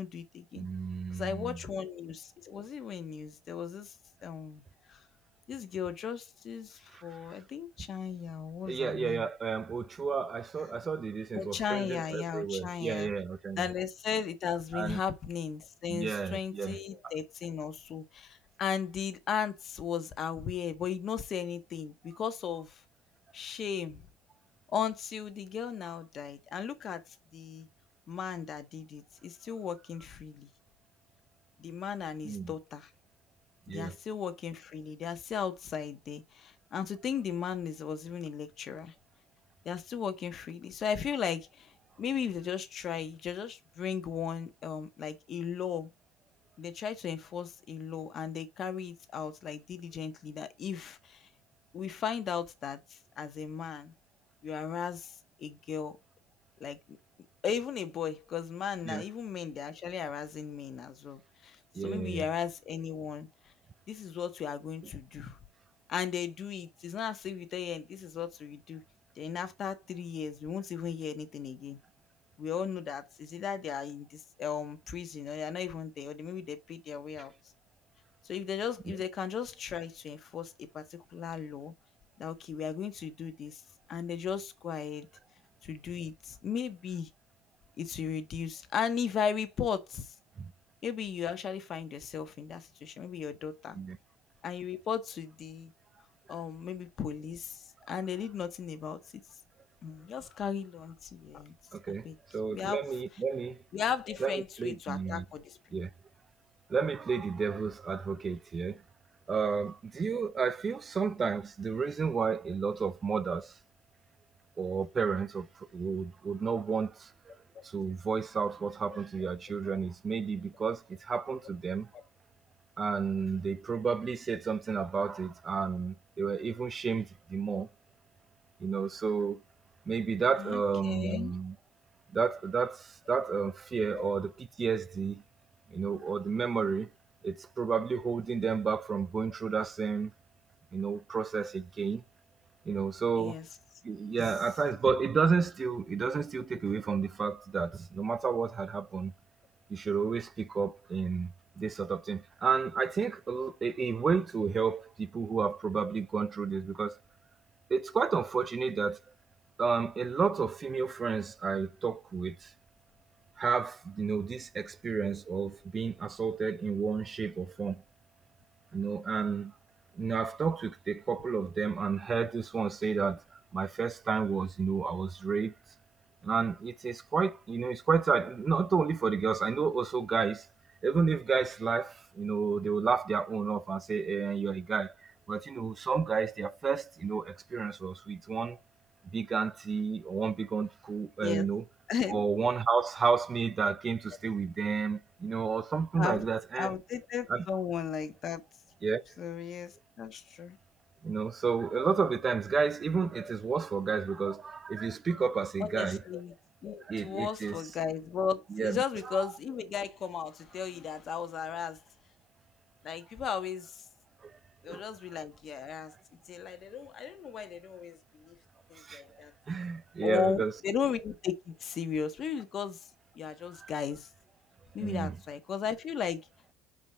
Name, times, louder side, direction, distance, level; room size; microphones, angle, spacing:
voice 1, 0.0-0.7 1.1-3.9 4.2-4.6 4.9-5.0 5.5-9.2 11.3-13.1 13.6-22.8 23.3-24.0 24.7-27.7 28.1-30.5 31.6-32.9 33.7-38.9 39.6-41.7 42.0-45.9 46.6-51.3 51.7-53.9 54.4-56.0 56.6-57.0 57.4-63.3 63.9-65.4 65.9-68.8 69.1-71.8 72.4-77.3 78.2-81.7 82.2-83.6 83.9-85.1 85.6-87.1 87.8-90.1 90.8-93.8 94.4-95.7 96.3-99.0 99.8-101.5 101.9-102.2 102.5-102.8 103.7-105.6 110.1-110.2 121.9-122.0 130.4-131.4 133.9-134.1 134.6-134.8 143.2-143.4 191.2-191.5 191.9-192.2 196.0-196.2 196.6-198.4 199.2-200.6 205.6-206.3 206.6-211.8 212.8-213.8 214.6-215.9 216.3-218.3 218.7-219.3 220.0-222.9 223.1-224.1 224.7-226.2, left 7 dB, 45° left, 1.4 m, -36 dB
voice 2, 0.5-1.6 6.9-7.0 8.7-13.6 14.7-15.0 15.9-16.8 32.2-32.5 33.7-33.9 58.9-59.0 61.7-62.2 78.9-79.0 90.4-90.5 93.7-94.0 101.7-102.1 102.3-103.6 104.2-105.2 105.7-105.9 106.7-108.8 109.3-113.5 114.6-117.1 117.6-121.9 122.8-127.7 128.6-129.4 129.9-131.5 132.1-135.2 135.7-136.9 137.2-140.1 140.7-142.0 142.7-143.4 143.8-149.1 149.7-157.0 157.7-159.0 159.6-162.5 163.4-167.8 168.7-169.5 170.0-173.2 173.5-175.5 176.2-180.5 180.8-184.9 185.3-188.6 189.1-191.6 192.1-196.7 197.3-197.4 198.8-199.0 201.0-206.0 206.9-207.6 208.5-208.8 214.2-214.3 214.7-214.8 218.8-219.0 219.5-220.5 223.6-223.7 224.8-225.2, right 5 dB, 30° right, 0.6 m, -31 dB
5.2 x 5.1 x 3.6 m
supercardioid pair, 105°, 0 cm